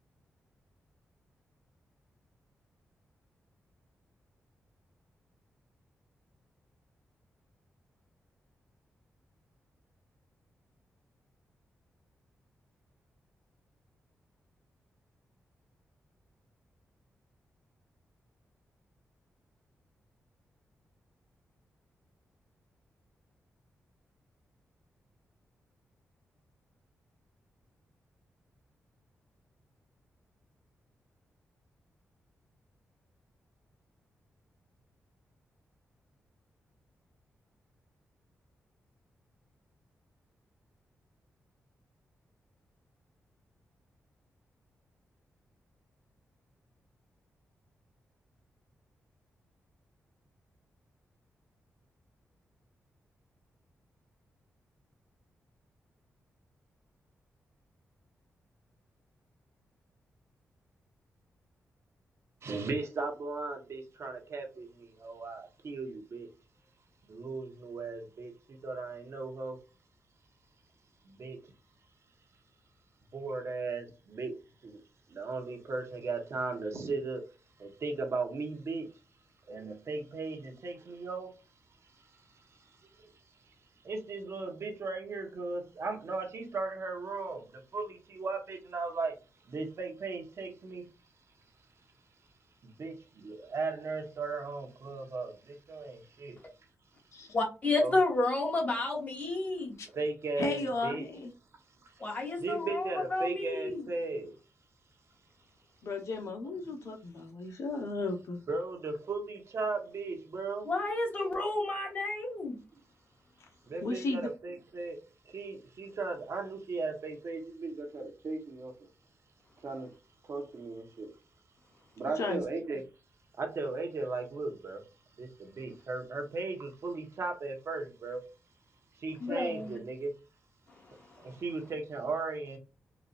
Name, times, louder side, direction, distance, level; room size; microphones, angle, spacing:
voice 1, 62.4-66.3 67.0-69.6 71.0-71.5 73.1-74.8 75.1-77.3 77.6-78.9 79.5-81.4 81.9-83.1 83.8-89.2 89.5-90.9 92.6-96.4 97.8-97.9 99.9-101.1 101.8-102.0 102.4-104.4 106.6-106.9 108.5-110.7 113.7-118.9 119.6-119.9 120.2-121.1 122.0-122.9 123.4-124.9 125.2-128.2 128.9-130.2 131.2-132.6, right 3 dB, 60° right, 1.1 m, -37 dB
voice 2, 97.3-99.8 102.0-103.9 110.6-112.6 129.2-129.8 130.8-131.4, left 2 dB, 30° left, 2.0 m, -31 dB
voice 3, 100.4-101.3 105.8-108.4 113.8-114.3 122.2-122.4, left 3 dB, 70° left, 1.0 m, -34 dB
4.0 x 2.6 x 2.4 m
cardioid pair, 85°, 5 cm